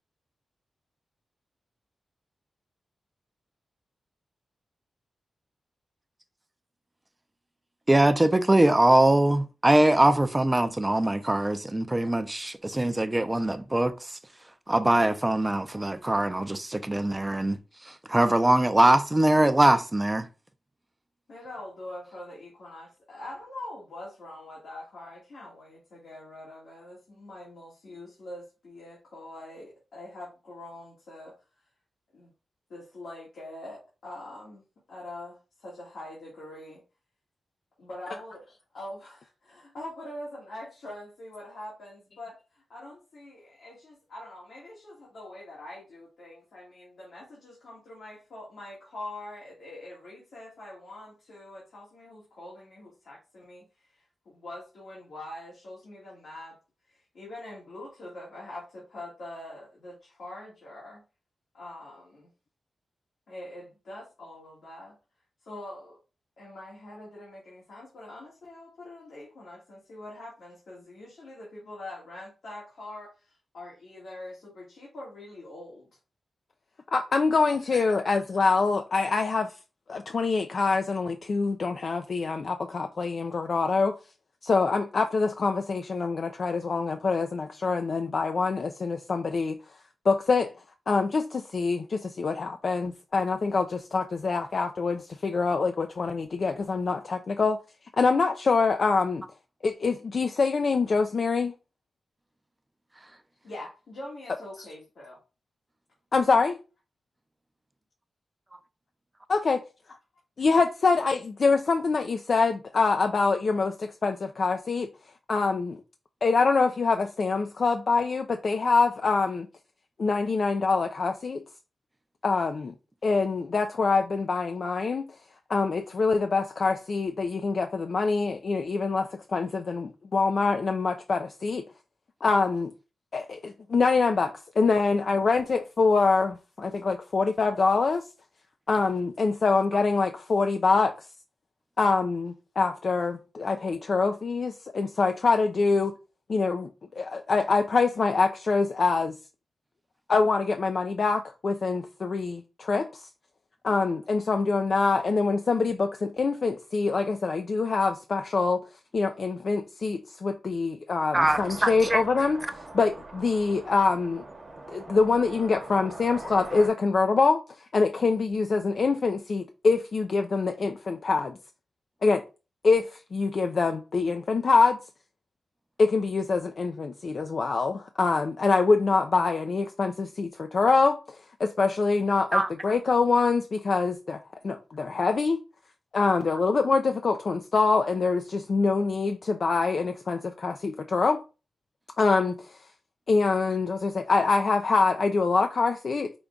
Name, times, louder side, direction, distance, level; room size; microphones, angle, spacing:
voice 1, 7.9-14.2 14.7-17.6 17.9-20.3 161.1-162.0 182.3-182.5, right 1 dB, 15° right, 0.4 m, -22 dB
voice 2, 21.3-31.3 32.1-32.3 32.7-34.6 34.9-36.8 37.8-56.6 56.9-61.0 61.5-62.3 63.3-64.9 65.4-66.0 66.4-75.9 103.4-105.2, left 1 dB, 80° left, 1.7 m, -44 dB
voice 3, 76.9-79.5 79.9-84.0 84.4-89.6 90.1-90.5 90.9-97.6 98.0-99.2 99.6-101.5 106.1-106.6 109.3-109.6 110.4-114.9 115.3-115.8 116.2-119.5 120.0-121.4 122.2-122.7 123.0-125.0 125.5-131.7 132.2-132.7 133.1-138.0 138.7-141.0 141.8-145.9 146.3-146.7 147.0-149.1 150.1-153.1 153.6-158.6 158.9-162.4 162.7-164.2 164.7-167.4 167.7-171.4 172.0-172.2 172.6-174.8 175.8-184.2 184.4-185.4 185.9-191.2 192.0-192.6 193.1-196.1, left 4 dB, 55° left, 0.3 m, -25 dB
sound 1, 161.1-166.7, right 2 dB, 35° right, 0.9 m, -42 dB
5.1 x 2.3 x 3.5 m
wide cardioid pair, 115°, 0 cm